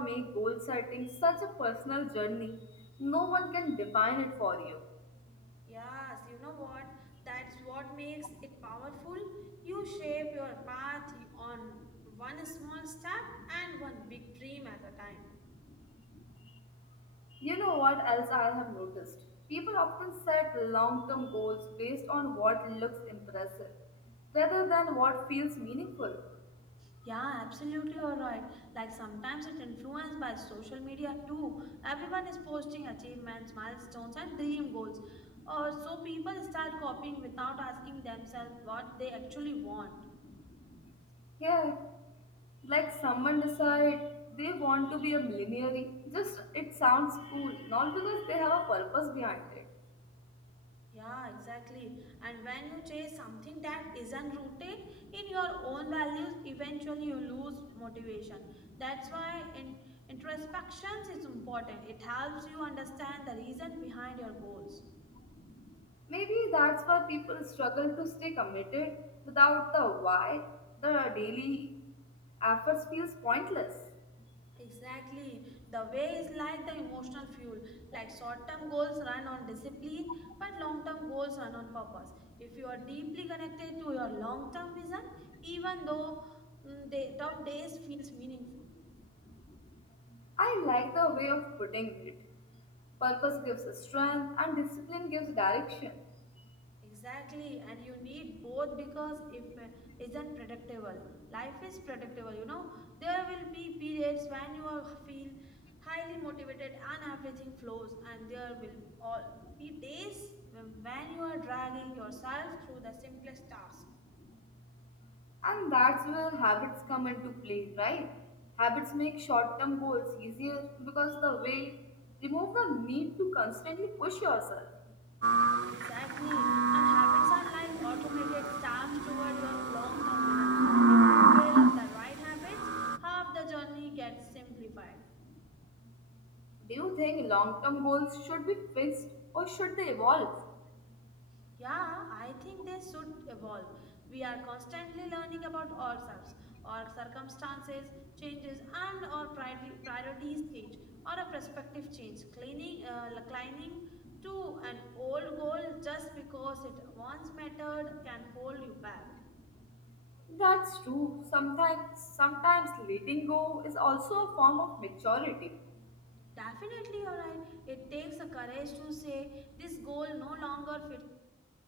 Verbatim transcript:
make goal setting such a personal journey. No one can define it for you. Yes, you know what? That's what makes it powerful. You shape your path on one small step and one big dream at a time. You know what else I have noticed? People often set long term goals based on what looks impressive rather than what feels meaningful. Yeah, absolutely, you're right. Like sometimes it's influenced by social media too. Everyone is posting achievements, milestones, and dream goals. Uh, so people start copying without asking themselves what they actually want. Yeah, like someone decide they want to be a millionaire, just it sounds cool, not because they have a purpose behind it. Yeah, exactly. And when you chase something that isn't rooted in your own values, eventually you lose motivation. That's why in introspection is important. It helps you understand the reason behind your goals. Maybe that's why people struggle to stay committed without the why. The daily efforts feels pointless. Exactly. The way is like the emotional fuel. Like short term goals run on discipline, but long term goals run on purpose. If you are deeply connected to your long term vision, even though mm, the tough days feels meaningful. I like the way of putting it. Purpose gives us strength and discipline gives direction. Exactly, and you need both because if uh, isn't predictable, life is predictable. You know, there will be periods when you are feel highly motivated and everything flows, and there will all be days when when you are dragging yourself through the simplest task. And that's where habits come into play, right? Habits make short term goals easier because the way remove the need to constantly push yourself. Exactly, and habits are like automated steps toward your long-term vision. If you build the right habits, half the journey gets simplified. Do you think long term goals should be fixed or should they evolve? Yeah, I think they should evolve. We are constantly learning about ourselves, our circumstances changes, and our priority- priorities change, or a perspective change. Clinging, uh, clinging to an old goal just because it once mattered can hold you back. That's true. Sometimes sometimes letting go is also a form of maturity. Definitely, you're right. It takes a courage to say this goal no longer fits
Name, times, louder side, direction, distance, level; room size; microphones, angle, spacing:
voice 1, 0.0-2.6 3.0-4.8 8.6-8.7 15.7-15.8 16.1-16.2 17.4-19.1 19.5-23.7 24.3-26.2 35.4-35.5 40.3-40.9 41.4-41.8 42.6-49.6 58.7-58.8 65.1-65.7 66.1-69.0 69.2-70.5 70.8-71.7 72.4-73.7 89.0-89.3 90.1-92.1 93.0-96.0 114.2-114.3 115.4-118.1 118.6-121.7 122.2-124.7 130.5-130.9 135.2-135.3 136.6-139.0 139.3-140.4 160.3-161.9 162.2-165.6, left 3 dB, 35° left, 2.5 m, -32 dB
voice 2, 5.7-15.2 27.0-40.0 50.9-59.8 60.1-64.8 74.6-82.1 82.4-85.1 85.4-88.7 96.8-113.8 125.4-135.0 141.6-150.8 151.0-153.8 154.2-159.1 166.3-171.0, right 1 dB, 5° right, 6.6 m, -42 dB
sound 1, 125.2-131.8 132.5-133.0, right 4 dB, 70° right, 0.9 m, -26 dB
26.0 x 19.5 x 9.3 m
head